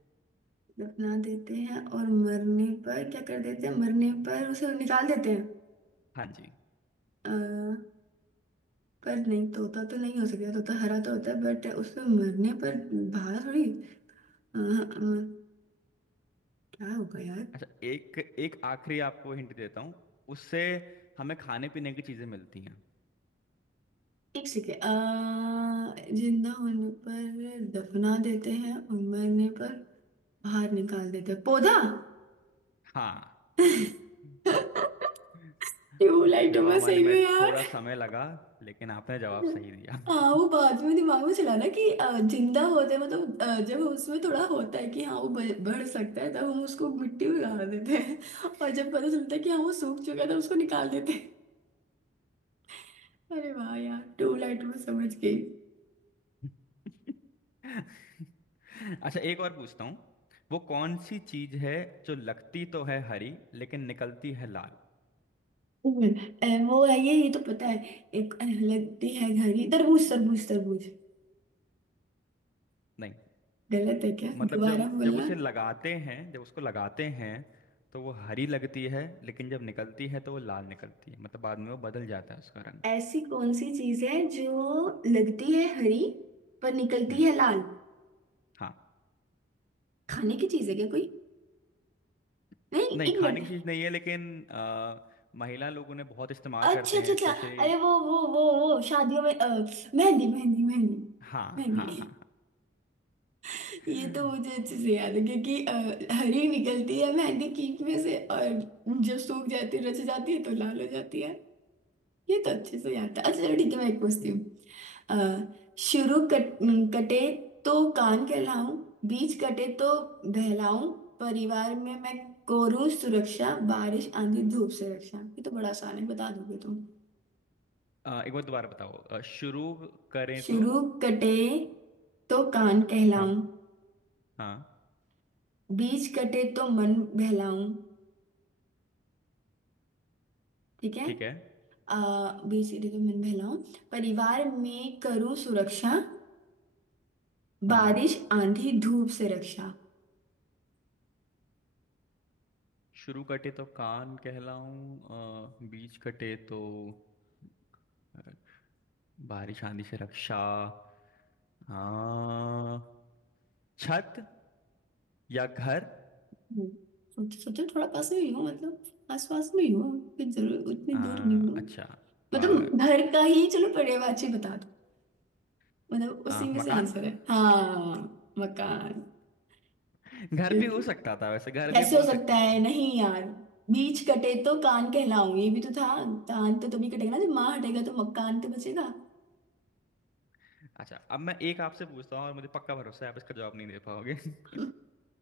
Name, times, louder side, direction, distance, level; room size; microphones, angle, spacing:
voice 1, 0.8-5.5 7.2-7.8 9.0-13.9 14.5-15.4 16.8-17.6 24.3-29.8 30.4-32.1 33.6-34.0 34.4-35.1 35.6-35.7 36.0-37.7 39.3-39.6 40.1-51.3 52.7-52.9 53.3-55.6 65.8-70.9 73.7-75.3 82.8-86.2 86.6-87.8 90.1-91.2 92.7-93.5 96.6-101.1 101.6-102.1 103.4-111.4 112.3-126.9 130.5-131.7 132.3-133.5 135.7-137.9 140.8-141.2 141.9-146.2 147.6-149.7 166.5-166.7 167.2-168.8 169.1-171.7 172.3-174.7 175.9-179.1 180.5-180.7 181.7-189.0 194.6-194.7, right 3 dB, 40° right, 0.5 m, -27 dB
voice 2, 6.1-6.5 17.5-19.9 20.3-20.8 21.2-22.7 32.9-33.2 34.2-34.4 35.4-35.5 35.9-36.0 36.5-40.1 56.4-56.5 57.6-58.1 58.7-60.0 60.5-64.7 73.0-73.2 74.3-77.4 77.9-82.8 87.1-87.2 88.6-88.7 92.9-95.0 95.3-97.7 101.2-102.1 103.8-104.3 104.7-104.8 128.0-130.8 133.2-133.3 134.4-134.6 141.1-141.4 147.7-148.0 152.9-156.9 158.1-158.6 159.2-160.7 161.7-162.8 163.8-164.3 165.3-165.9 170.9-171.4 171.8-171.9 172.3-172.7 176.3-176.9 180.0-182.1 190.9-194.3, left 3 dB, 50° left, 0.7 m, -36 dB
28.0 x 13.5 x 7.4 m
head